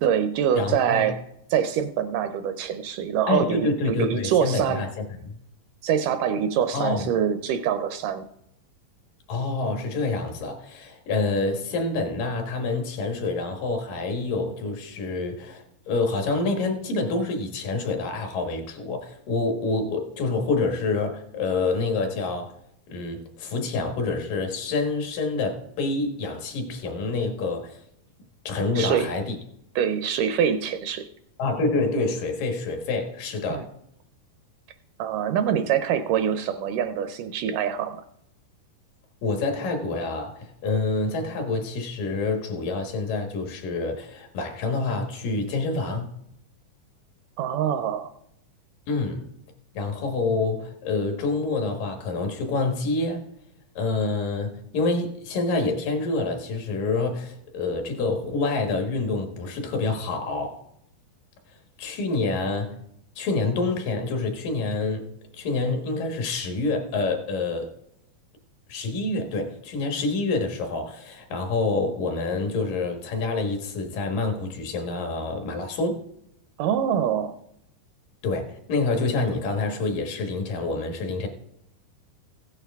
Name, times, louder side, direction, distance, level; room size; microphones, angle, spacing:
voice 1, 0.0-1.2 1.5-4.8 5.8-8.3 28.8-29.1 29.8-31.1 33.5-33.6 35.0-38.0 47.4-48.1 76.6-77.4, right 8 dB, 80° right, 2.0 m, -24 dB
voice 2, 0.5-1.1 3.3-5.4 6.7-7.1 9.3-22.5 22.9-27.8 28.5-29.4 31.4-33.7 39.2-46.1 48.9-49.2 49.7-53.3 53.8-60.6 61.8-62.8 63.2-65.1 65.3-67.7 68.7-76.0 78.2-81.3, left 3 dB, 75° left, 3.0 m, -27 dB
16.0 x 9.0 x 3.5 m
omnidirectional pair, 4.1 m